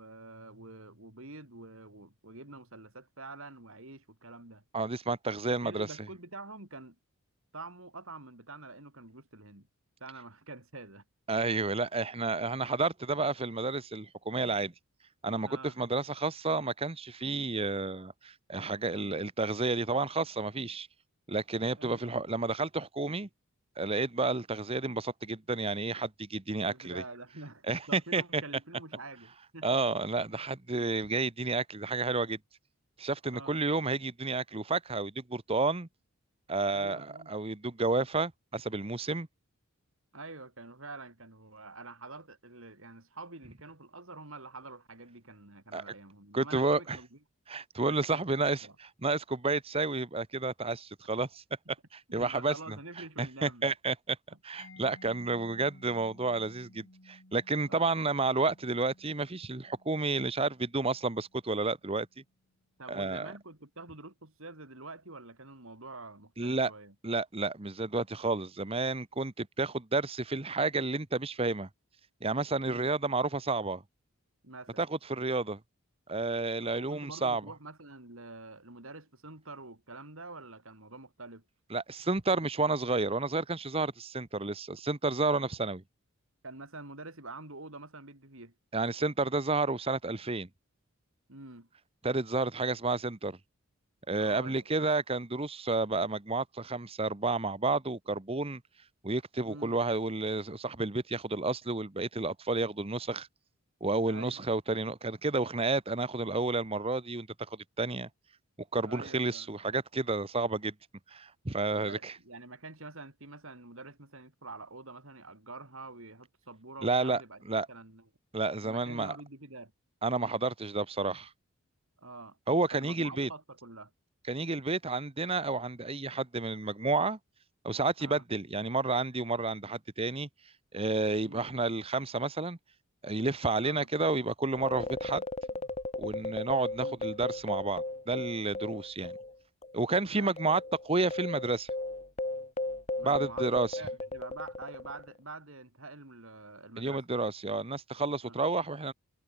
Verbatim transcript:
و- وبيض و- و- وجبنه مثلثات فعلا وعيش والكلام ده. اه دي اسمها التغذية كان المدرسية. البسكوت بتاعهم كان طعمه اطعم من بتاعنا لانه كان بجوز الهند، بتاعنا ما كان ساده. ايوه، لا احنا احنا حضرت ده بقى في المدارس الحكومية العادي. انا لما كنت اه. في مدرسة خاصة ما كانش فيه آه، حاجة ال- التغذية دي طبعا خاصة ما فيش، لكن هي بتبقى في الح... ايوه. لما دخلت حكومي لقيت بقى التغذية دي انبسطت جدا. يعني ايه حد يجي يديني قلت اكل دي؟ ده ده احنا صارفين ومكلفين ومش حاجه. اه لا، ده حد جاي يديني اكل، دي حاجه حلوه جدا. اكتشفت ان اه. كل يوم هيجي يدوني اكل وفاكهه ويدوك برتقان، آه، ايوه. او يدوك جوافه حسب الموسم. ايوه كانوا فعلا كانوا، انا حضرت ال... يعني اصحابي اللي كانوا في الازهر هم اللي حضروا الحاجات دي، كان كان على ايامهم، انما كنت انا بقول ايامي كانوا بيجيبوا تقول حاجات لصاحبي ناقص بسيطه. ناقص كوبايه شاي ويبقى كده اتعشت خلاص. يبقى يبقى خلاص حبسنا. هنفرش وننام. لا كان بجد موضوع لذيذ جدا. لكن طبعا اه. مع الوقت دلوقتي ما فيش الحكومي اللي مش عارف بيدوم اصلا بسكوت ولا لا دلوقتي. طب آه، وزمان كنتوا بتاخدوا دروس خصوصيه زي دلوقتي ولا كان الموضوع مختلف لا شويه؟ لا لا، مش زي دلوقتي خالص. زمان كنت بتاخد درس في الحاجة اللي انت مش فاهمها. يعني مثلا امم. الرياضة معروفة صعبة، مثلا. فتاخد في الرياضة. آه كنت العلوم برضو صعبة. بتروح مثلا ل... لمدرس في سنتر والكلام ده ولا كان الموضوع مختلف؟ لا السنتر مش، وانا صغير وانا صغير كانش ظهرت السنتر لسه. السنتر ظهر وانا في ثانوي. كان مثلا مدرس يبقى عنده اوضه مثلا بيدي فيها. يعني السنتر ده ظهر سنة ألفين. امم. ابتدت ظهرت حاجة اسمها سنتر. آه قبل اه. كده كان دروس آه، بقى مجموعات خمسة أربعة مع بعض وكربون ويكتب، وكل امم. واحد وصاحب البيت ياخد الأصل والبقية الأطفال ياخدوا النسخ، واول ايوه. نسخه وتاني نسخه كان كده، وخناقات انا اخد الاولى المره دي وانت تاخد التانيه، والكربون ايوه خلص فعلا. وحاجات كده صعبه جدا. ف طب يعني ما كانش مثلا في مثلا مدرس مثلا يدخل على اوضه مثلا يأجرها ويحط سبوره لا وبتاع لا ويبقى دي لا مثلا لا زمان المكان اللي هو ما بيدي فيه درس؟ انا ما حضرتش ده بصراحه. اه. هو كان كان يجي مجموعات البيت، خاصه كلها. كان يجي البيت عندنا او عند اي حد من المجموعه، او ساعات اه. يبدل يعني مره عندي ومره عند حد تاني. آه، يبقى احنا الخمسه مثلا، يلف علينا اه. كده ويبقى كل مره في بيت حد، ونقعد ناخد الدرس مع بعض. ده الدروس يعني. وكان في ايوه. مجموعات تقوية في المدرسة بعد مجموعات الدراسة. تقويه بتبقى بعد، ايوه بعد بعد انتهاء الم- اليوم المدرسه. الدراسي اه الناس تخلص اه. وتروح واحنا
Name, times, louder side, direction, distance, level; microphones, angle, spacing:
voice 1, 0.0-4.6 5.5-7.0 7.5-9.7 10.0-11.0 15.5-15.8 18.9-19.3 21.8-22.1 26.6-29.8 33.3-33.6 36.7-37.3 39.1-39.2 40.1-47.2 47.9-48.8 52.1-53.7 54.3-54.4 57.7-57.8 62.8-66.9 74.4-74.8 76.6-81.4 86.4-88.5 91.3-91.7 94.2-94.5 99.4-99.8 104.1-104.5 108.8-109.5 111.7-118.0 118.6-119.7 122.0-122.4 122.7-123.9 128.0-128.2 131.2-131.5 133.6-133.9 136.8-137.0 140.1-140.3 143.0-143.5 143.7-147.0 148.2-148.4, right 3 dB, 65° right, 4.0 m, -46 dB
voice 2, 4.7-5.9 11.3-14.7 15.2-20.9 21.3-23.3 23.8-27.0 27.7-28.4 29.6-32.4 33.0-35.9 36.5-39.3 45.7-45.8 46.3-47.0 47.5-51.4 51.9-52.8 53.2-54.2 54.4-62.1 62.9-63.3 66.4-66.7 67.0-71.7 72.2-73.8 74.8-75.6 76.1-77.4 81.7-85.8 88.7-90.5 92.0-93.4 94.1-98.6 99.0-103.3 103.8-108.1 108.7-110.7 111.1-112.1 116.8-117.2 117.5-117.7 118.3-119.2 120.0-121.3 122.5-123.3 124.3-127.2 127.6-130.3 130.7-132.6 133.0-135.2 136.0-139.2 139.7-141.7 143.0-143.8 146.8-148.9, right 3 dB, 25° right, 1.0 m, -31 dB
Mallet percussion, 54.6-62.1, left 1 dB, 60° left, 4.1 m, -57 dB
sound 1, 134.5-139.4 139.6-139.7 140.4-145.1, left 2 dB, 30° left, 1.4 m, -36 dB
head